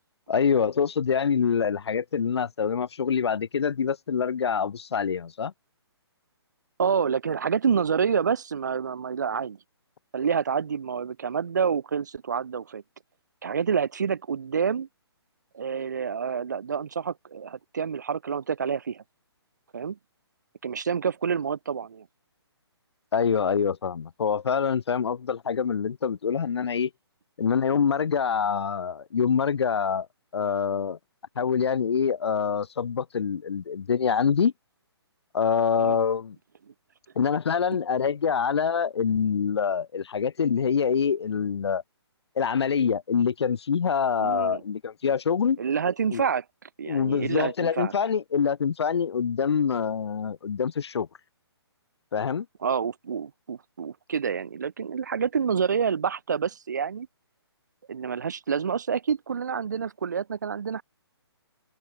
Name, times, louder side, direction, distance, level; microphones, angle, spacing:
voice 1, 0.3-5.5 23.1-26.9 27.4-30.1 30.3-31.0 31.4-34.5 35.3-36.4 37.2-41.8 42.4-45.6 46.1-46.2 46.9-51.1 52.1-52.5, left 6 dB, 75° left, 0.6 m, -25 dB
voice 2, 6.8-9.6 10.1-12.8 13.4-14.9 15.5-19.0 19.7-20.0 20.6-22.1 35.8-36.0 44.2-44.6 45.6-46.4 46.8-47.9 52.6-57.1 57.9-60.8, right 6 dB, 40° right, 0.8 m, -28 dB
hypercardioid pair, 180°, 14 cm